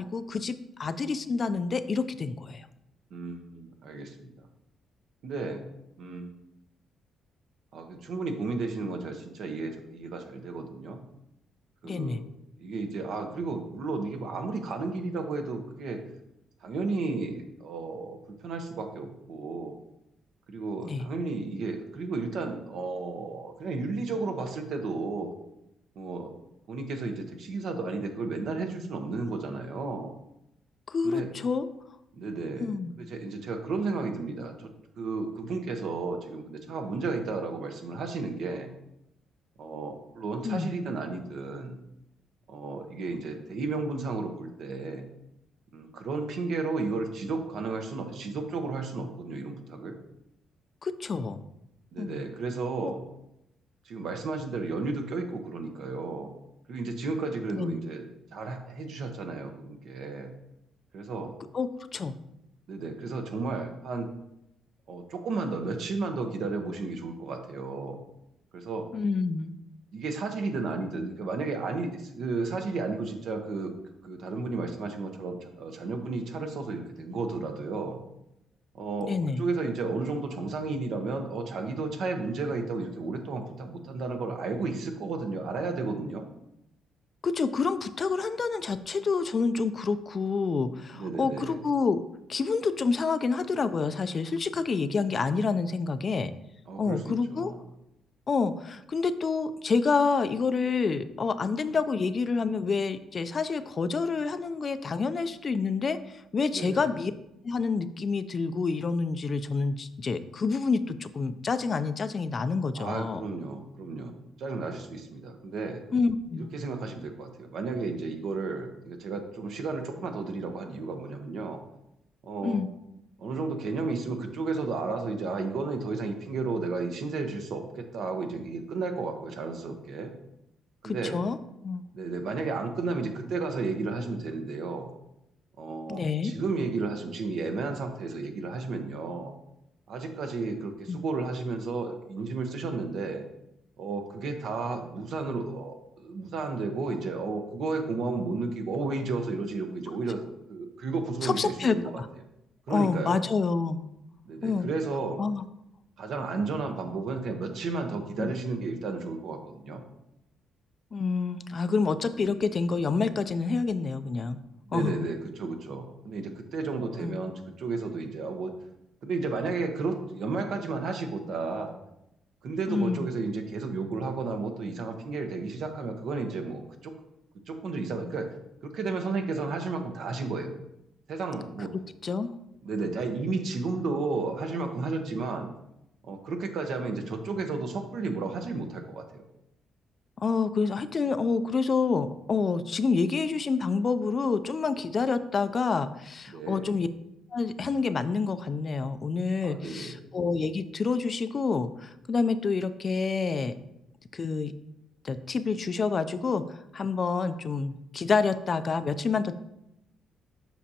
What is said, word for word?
그 집 아들이 쓴다는데 이렇게 된 거예요. 음, 알겠습니다. 근데 음, 아, 그 충분히 고민되시는 건 제가 진짜 이해, 이해가 잘 되거든요. 네네. 그 이게 이제 아 그리고 물론 이게 뭐 아무리 가는 길이라고 해도 그게 당연히 어, 불편할 수밖에 없고 그리고 네. 당연히 이게 그리고 일단 어 그냥 윤리적으로 봤을 때도 뭐 본인께서 이제 택시기사도 아닌데 그걸 맨날 해줄 수는 없는 거잖아요. 그래, 그렇죠. 네네. 음. 그 제- 이제 제가 그런 생각이 듭니다. 저, 그, 그분께서 지금 근데 차가 문제가 있다라고 말씀을 하시는 게, 어, 물론 음. 차실이든 아니든, 어, 이게 이제 대의명분상으로 볼 때, 음, 그런 핑계로 이걸 지속 가능할 수는, 없, 지속적으로 할 수는 없거든요, 이런 부탁을. 그쵸. 음. 네네. 그래서 지금 말씀하신 대로 연휴도 껴있고 그러니까요. 그리고 이제 지금까지 그래도 네. 이제 잘 해- 해주셨잖아요, 그분께. 그래서 그, 어, 그쵸. 네네. 그래서 정말 한 어, 조금만 더, 며칠만 더 기다려 보시는 게 좋을 것 같아요. 그래서 음. 이게 사실이든 아니든, 그러니까 만약에 아니, 그 사실이 아니고 진짜 그, 그 다른 분이 말씀하신 것처럼 자, 어, 자녀분이 차를 써서 이렇게 된 거더라도요. 어, 네네. 그쪽에서 이제 어느 정도 정상인이라면, 어, 자기도 차에 문제가 있다고 이렇게 오랫동안 부탁 못 한다는 걸 알고 있을 거거든요. 알아야 되거든요. 그쵸. 그런 부탁을 한다는 자체도 저는 좀 그렇고, 어, 네네네. 그리고 기분도 좀 상하긴 하더라고요. 사실 솔직하게 얘기한 게 아니라는 생각에. 어, 그럴 어, 수 그리고 있죠. 어 근데 또 제가 이거를 어 안 된다고 얘기를 하면 왜 이제 사실 거절을 하는 게 당연할 수도 있는데 왜 제가 네네. 미안해하는 느낌이 들고 이러는지를 저는 지 이제 그 부분이 또 쪼끔 짜증 아닌 짜증이 나는 아 거죠. 그럼요, 그럼요. 짜증 나실 수 있습니다. 근데 음. 이렇게 생각하시면 될 것 같아요. 만약에 이제 이거를 그러니까 제가 좀 시간을 조금만 더 드리라고 한 이유가 뭐냐면요. 어 음. 어느 정도 개념이 있으면 그쪽에서도 알아서 이제 '아 이거는 더 이상 이 핑계로 내가 이 신세를 질 수 없겠다.' 하고 이제 이게 끝날 것 같고요, 자연스럽게. 근데 그쵸. 음. 네네 만약에 안 끝나면 이제 그때 가서 얘기를 하시면 되는데요. 어 네. 지금 얘기를 하시면 지금 이 애매한 상태에서 얘기를 하시면요. 아직까지 그렇게 음. 수고를 하시면서 인심을 쓰셨는데 어 그게 다 무산으로 어 무산되고 이제 어 그거에 고마움을 못 느끼고 '어 왜 이제 와서 이러지?' 이러고 이제 오히려 그 긁어부스럼이 될 수도 있는 섭섭해할까 것 봐. 같아요. 어 그러니까요. 맞아요. 네네. 어. 그래서 아. 가장 안전한 방법은 그냥 며칠만 더 음. 기다리시는 게 일단은 좋을 것 같거든요. 음. 아 그럼 어차피 이렇게 된 거 연말까지는 해야겠네요 그냥. 어. 네네네. 그쵸, 그쵸. 근데 이제 그때 정도 음. 되면 그쪽에서도 이제 아 뭐 근데 이제 만약에 그렇 연말까지만 하시고 딱 근데도 음. 그쪽에서 인제 계속 요구를 하거나 뭐 또 이상한 핑계를 대기 시작하면 그건 인제 뭐 그쪽 그쪽 분들 이상은 그러니까 그렇게 되면 선생님께서는 하실 만큼 다 하신 거예요. 세상 뭐 그렇겠죠? 네네. 자 이미 지금도 하실 만큼 하셨지만 어 그렇게까지 하면 이제 저쪽에서도 섣불리 뭐라고 하질 못할 것 같아요. 어 그래서 하여튼 어 그래서 어 지금 얘기해 주신 방법으로 좀만 기다렸다가 어 좀 네. 얘기하 하는 게 맞는 것 같네요. 오늘 아 네네. 어 얘기 들어 주시고 그다음에 또 이렇게 그 저 팁을 주셔 가지고 한번 좀 기다렸다가 며칠만 더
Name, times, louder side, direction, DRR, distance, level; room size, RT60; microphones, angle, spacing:
voice 1, 0.0-2.7 11.8-12.2 20.8-21.1 30.9-31.7 32.6-32.9 40.4-40.7 50.8-51.4 52.0-52.2 52.8-52.9 57.5-57.8 61.5-62.2 68.9-69.5 79.0-79.4 87.2-92.0 92.3-96.3 96.8-97.5 98.3-107.1 107.4-113.2 115.9-116.5 122.4-122.7 130.8-131.4 131.6-131.8 135.9-136.3 140.9-141.0 151.2-152.1 152.7-153.9 154.4-154.7 155.2-155.4 158.2-158.3 160.9-164.4 164.7-165.1 167.0-167.2 172.7-173.1 182.0-182.3 190.2-196.9 197.3-203.5 204.1-204.5 205.0-209.4, left 4 dB, 40° left, 12 dB, 0.4 m, -28 dB
voice 2, 3.1-4.3 5.2-5.6 6.0-6.4 7.7-11.0 11.8-12.2 12.6-16.0 16.6-19.7 20.5-25.3 26.0-26.3 26.7-30.2 31.0-31.3 32.1-34.7 35.0-38.7 39.6-41.8 42.5-45.1 45.7-50.0 51.9-53.0 53.8-56.3 56.7-58.0 58.3-60.3 60.9-61.3 62.7-64.1 64.9-68.0 68.5-68.9 69.9-73.7 74.0-78.0 78.7-86.3 90.9-91.6 96.7-97.6 106.5-106.9 112.7-114.1 114.4-115.8 116.3-121.6 122.2-122.6 123.2-130.1 130.8-131.2 131.9-134.9 135.6-139.3 139.9-143.3 143.8-150.2 150.5-152.0 152.7-153.2 154.2-155.2 156.0-159.8 164.6-168.5 169.0-171.7 172.4-177.0 177.5-178.3 178.6-180.5 181.1-181.7 182.6-185.5 186.0-189.3 196.3-196.7 199.4-199.9, right 3 dB, 70° right, 5 dB, 0.9 m, -33 dB
7.3 x 5.5 x 2.8 m, 0.84 s
cardioid pair, 90°, 0 cm